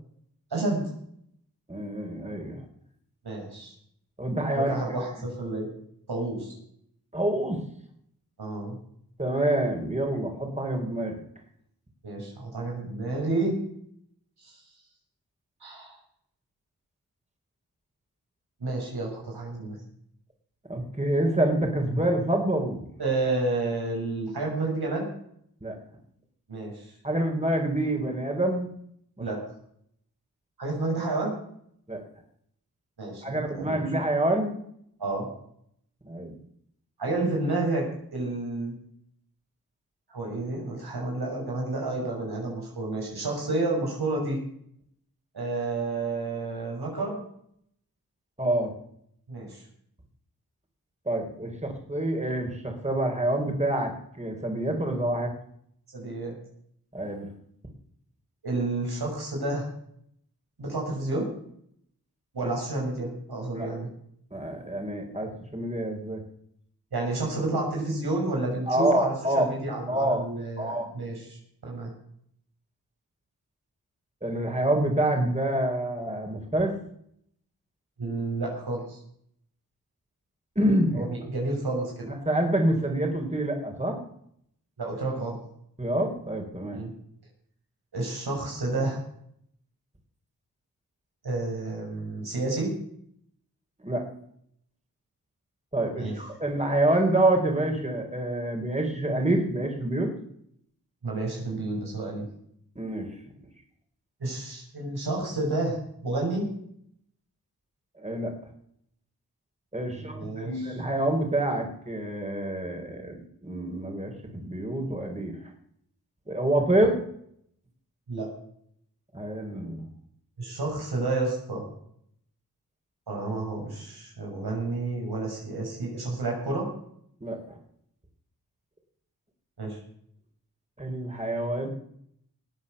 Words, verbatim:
اسد. آه، ايوه. ماشي. طب ده حيوان كده واحد حيوان صفر ليه. طاووس. طاووس. اه. تمام، يلا حط حاجة في دماغك. ماشي هحط حاجة في دماغي. ماشي يلا حطيت حاجة في دماغي. اوكي، اسأل انت كسبان، اتفضل. أه الحاجة في دماغي دي جماد؟ لا. ماشي. حاجة اللي في دماغك دي بني آدم؟ لا. حاجة في دماغي دي حيوان؟ لا. ماشي حاجة اللي في يبقى دماغك دي مش. حيوان؟ اه. أيوة. حاجة اللي في دماغك ال... هو ايه ده؟ أنا قلت حيوان لا، جماد لا، يبقى بني آدم مشهور. ماشي. الشخصية المشهورة دي أه... ذكر؟ اه. ماشي. طيب الشخصية إيه، مش الشخصية بقى، الحيوان بتاعك ثدييات ولا زواحف؟ ثدييات. حلو. الشخص ده بيطلع تلفزيون ولا على السوشيال ميديا اقصد لا. يعني؟ آه، يعني على السوشيال ميديا ازاي؟ يعني شخص بيطلع على التلفزيون ولا بنشوفه اه على السوشيال اه ميديا على على اه ال... اه ماشي تمام. الحيوان بتاعك ده مفترس؟ لا خالص. هو جي- جميل خالص كده. انا سألتك من الثدييات قلت لي لا، صح؟ لا قلت لك اه. اه طيب تمام. مم. الشخص ده آم، سياسي؟ لا. طيب الش- ماشي. الحيوان دوت يا باشا آه، بيعيش أليف، بيعيش في البيوت؟ ما بيعيش في البيوت بس هو أليف. ماشي. الش... الشخص ده مغني؟ آه، لا. الشخص ال- ماشي. الحيوان بتاعك آه، ما بيعيش في البيوت وأليف. هو طير؟ لا. حلو. الشخص ده يا اسطى طالما هو مش مغني ولا سياسي، الشخص ده لعيب كورة؟ لا. ماشي. الحيوان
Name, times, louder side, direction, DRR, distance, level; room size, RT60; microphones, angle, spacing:
voice 1, 0.5-0.9 3.2-3.7 4.5-5.7 6.1-6.6 8.4-8.8 12.0-13.6 14.4-14.6 15.6-15.9 18.6-19.8 23.0-25.1 26.5-26.9 29.2-29.4 30.6-31.3 33.0-33.8 35.0-35.3 37.0-37.9 38.1-38.7 40.1-44.4 45.3-47.2 49.3-49.6 55.9-56.3 58.4-59.7 60.6-61.3 62.3-63.9 66.9-71.9 78.0-79.0 80.9-82.1 84.8-85.4 86.7-86.9 87.9-89.0 91.2-92.7 96.0-96.2 101.0-102.3 104.2-106.5 109.9-110.8 118.1-118.3 120.4-121.6 123.1-126.7 129.6-129.8, right 2 dB, 85° right, -1 dB, 6.6 m, -30 dB
voice 2, 1.7-2.6 4.2-4.8 7.1-7.6 9.2-11.2 20.7-22.9 25.6-25.8 27.0-28.7 29.2-29.3 31.9-32.0 33.2-34.6 36.0-36.4 48.4-48.7 51.1-55.3 56.9-57.3 63.6-63.7 64.3-66.2 68.7-69.5 69.9-70.2 70.6-70.9 74.2-76.8 80.6-81.2 82.3-84.0 85.8-86.8 93.8-94.1 95.7-100.1 102.8-103.2 108.0-108.3 109.7-115.4 116.3-117.0 119.1-119.8 127.2-127.4 130.8-131.7, right 1 dB, 20° right, 3 dB, 4.4 m, -27 dB
19.0 x 8.7 x 6.8 m, 0.69 s
cardioid pair, 50°, 38 cm